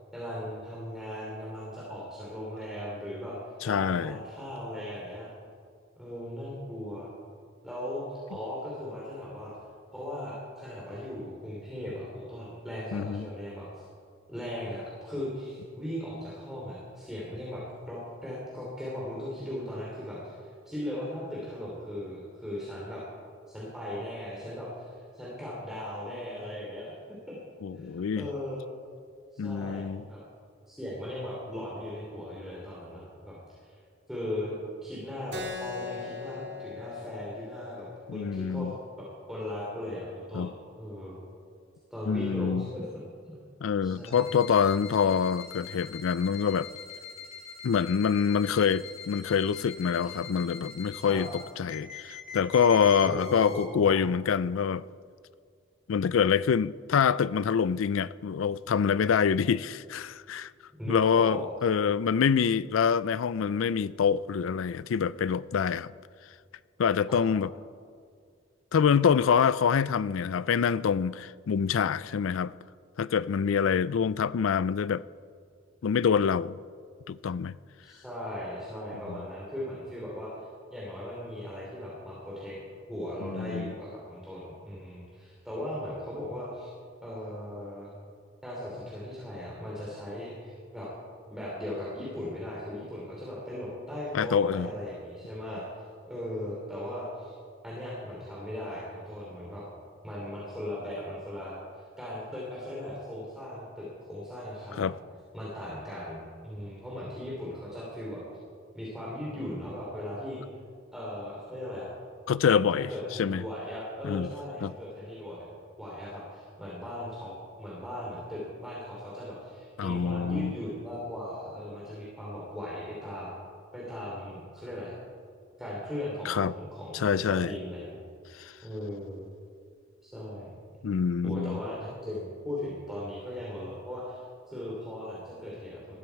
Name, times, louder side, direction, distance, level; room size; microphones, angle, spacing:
voice 1, 0.1-5.3 6.0-7.1 7.6-9.5 9.9-13.9 14.3-17.6 17.9-23.0 23.5-26.9 27.7-28.6 29.3-30.2 30.7-33.7 34.1-34.6 34.8-37.9 38.1-38.7 39.0-41.2 41.9-42.8 43.2-43.4 43.8-44.3 51.1-51.2 53.0-54.0 60.8-61.5 67.1-67.2 77.8-80.3 80.7-82.5 82.9-86.7 87.0-87.9 88.4-90.9 91.3-95.6 96.1-97.3 97.6-99.6 100.0-104.9 105.3-108.2 108.7-110.4 110.9-111.9 112.7-115.4 115.8-123.3 123.7-124.9 125.6-128.0 128.6-129.2 130.0-130.6 131.2-136.0, left 1 dB, ahead, 3.0 m, -38 dB
voice 2, 3.6-4.2 12.9-13.3 27.6-28.3 29.4-30.0 38.1-38.7 40.3-40.5 42.1-42.7 43.6-46.7 47.6-54.8 55.9-60.5 60.9-65.9 66.8-67.5 68.7-72.5 73.0-75.0 75.8-76.6 77.1-77.6 79.1-79.2 83.2-83.7 94.1-94.7 104.8-104.9 112.3-113.4 114.0-114.3 114.6-114.7 119.8-120.5 126.3-126.5 126.9-127.5 128.4-128.5 130.8-131.6, left 7 dB, 80° left, 0.4 m, -26 dB
Keyboard (musical), 35.3-40.4, left 4 dB, 55° right, 1.7 m, -42 dB
sound 1, 44.0-53.6, left 6 dB, 30° left, 2.0 m, -43 dB
19.0 x 13.0 x 4.7 m
head